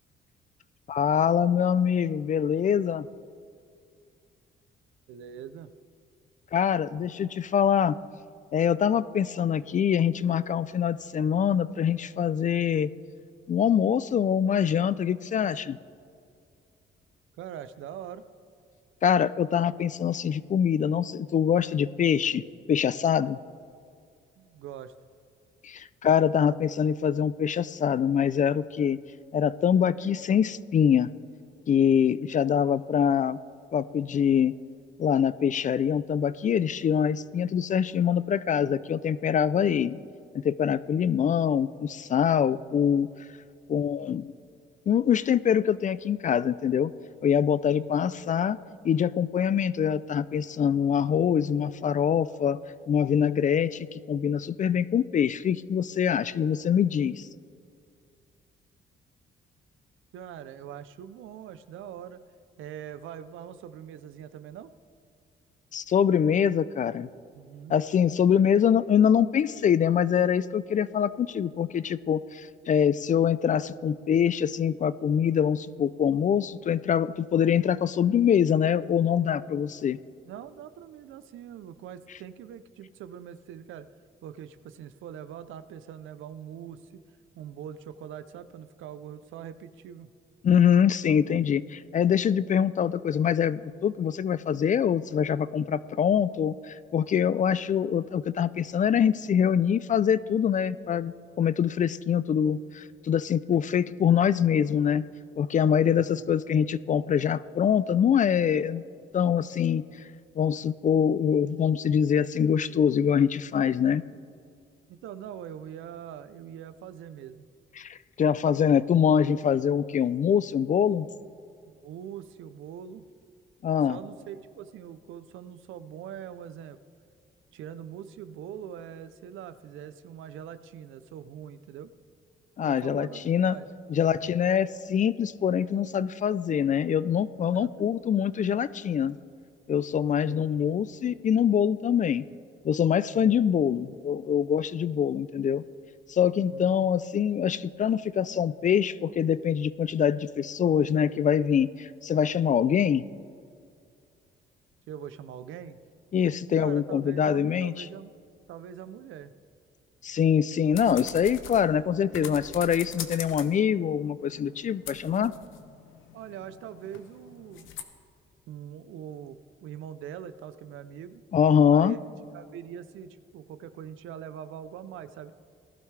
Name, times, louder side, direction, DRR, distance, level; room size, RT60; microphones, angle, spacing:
voice 1, 0.9-3.1 6.5-8.0 8.5-12.9 13.5-15.8 19.0-22.4 22.7-23.4 25.6-29.0 29.3-31.1 31.7-33.4 33.7-34.5 35.0-40.0 40.4-43.1 43.7-44.3 44.9-46.9 47.2-48.6 48.8-52.6 52.9-57.3 65.7-67.1 67.7-80.0 90.4-105.0 105.4-108.8 109.1-109.8 110.4-114.0 117.8-121.1 123.6-124.0 132.6-133.6 133.9-139.2 139.7-142.2 142.6-145.6 146.1-153.0 156.1-157.8 160.0-165.3 171.3-172.0, left 8 dB, 40° left, 17 dB, 0.4 m, -24 dB
voice 2, 5.1-5.7 17.4-18.3 24.4-24.9 39.6-39.9 42.4-42.8 47.8-47.9 60.1-62.2 62.6-64.7 67.3-67.8 80.3-83.9 84.2-87.0 87.4-90.1 105.9-106.3 114.9-117.4 121.7-123.1 123.9-126.8 127.5-131.9 132.6-133.7 137.5-137.7 140.2-140.4 143.1-143.4 146.5-146.8 154.9-155.8 156.5-158.1 158.5-159.3 165.1-165.4 166.1-167.7 168.5-171.2 171.7-172.0 172.3-175.3, right 9 dB, 85° right, 13 dB, 0.6 m, -42 dB
sound 1, 160.7-163.7 164.2-167.8, left 9 dB, 85° left, 0.9 m, -43 dB
18.5 x 12.0 x 3.3 m, 2.4 s
cardioid pair, 90°, 20 cm